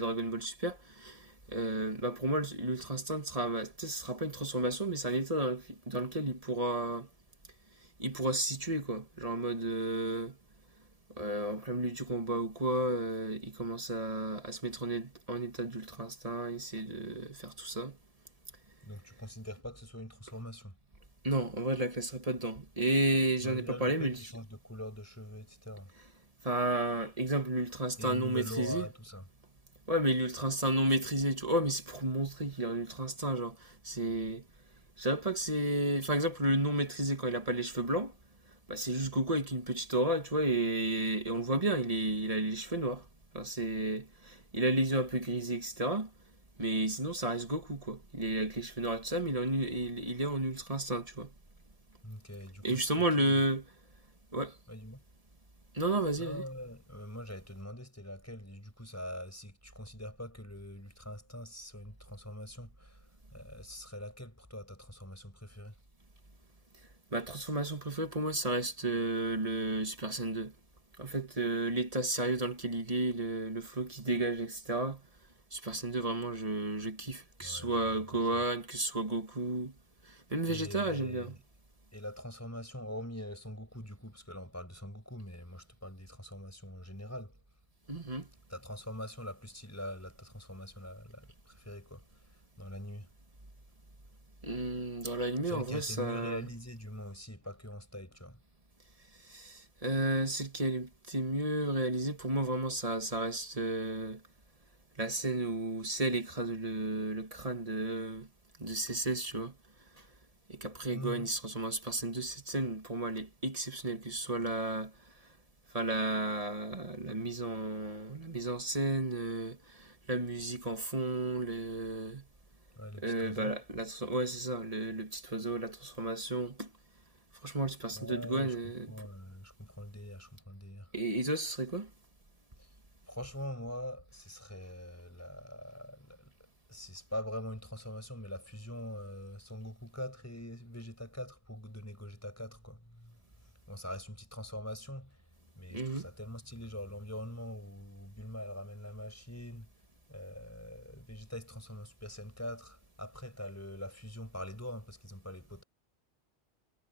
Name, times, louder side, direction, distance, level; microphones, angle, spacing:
voice 1, 0.0-7.1 8.0-10.4 11.2-18.0 21.2-24.2 26.4-28.9 29.9-34.4 35.0-38.1 38.7-43.1 43.3-46.1 46.6-51.3 52.6-53.6 54.3-54.6 55.7-56.4 67.1-70.5 71.0-75.0 75.5-79.7 80.1-81.3 87.9-88.3 94.4-96.4 99.3-104.2 105.0-108.3 108.6-109.5 110.5-114.9 115.7-122.2 123.0-126.7 127.4-128.9 130.9-131.9 145.7-146.1, right 2 dB, 30° right, 2.2 m, -32 dB
voice 2, 18.8-20.8 23.4-25.9 28.0-29.3 52.0-53.4 54.7-55.0 56.2-65.8 77.4-78.0 80.5-81.3 81.9-87.4 88.5-92.2 92.6-93.1 95.4-98.4 110.9-111.3 122.8-123.6 128.0-130.9 132.6-132.7 133.1-136.3 136.7-143.2 143.7-145.2 145.6-149.7 150.1-155.6, left 1 dB, 15° left, 5.9 m, -43 dB
omnidirectional pair, 1.2 m